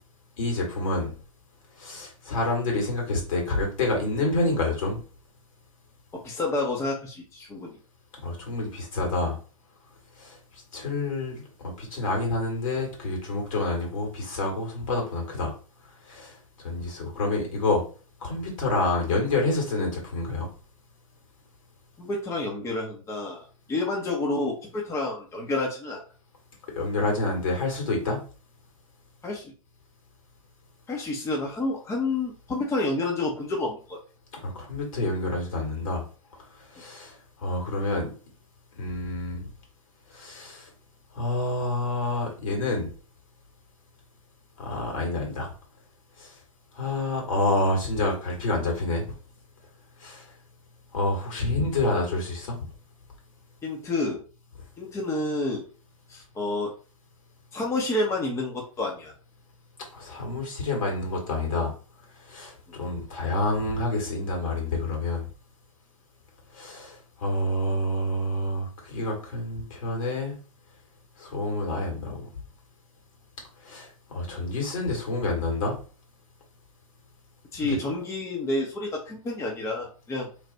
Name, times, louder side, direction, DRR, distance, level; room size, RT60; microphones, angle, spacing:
voice 1, 0.4-1.1 1.8-5.0 8.2-9.4 10.2-10.4 10.7-11.4 11.8-15.5 16.1-17.8 18.2-20.5 26.7-28.2 34.4-36.0 36.7-38.1 38.8-39.5 40.1-40.7 41.1-42.9 44.6-45.5 46.2-46.3 46.7-49.1 50.0-50.3 50.9-52.6 59.9-61.7 62.3-65.3 66.5-70.4 71.2-72.3 73.6-75.8 77.7-77.8, left 2 dB, 65° left, 0 dB, 2.1 m, -28 dB
voice 2, 6.2-7.8 22.0-26.0 29.2-29.5 30.9-34.0 53.6-54.2 54.8-55.6 56.1-56.7 57.5-59.1 77.5-80.3, left 2 dB, 15° left, -1 dB, 0.9 m, -29 dB
3.4 x 2.5 x 3.9 m, 0.37 s
hypercardioid pair, 110°, 18 cm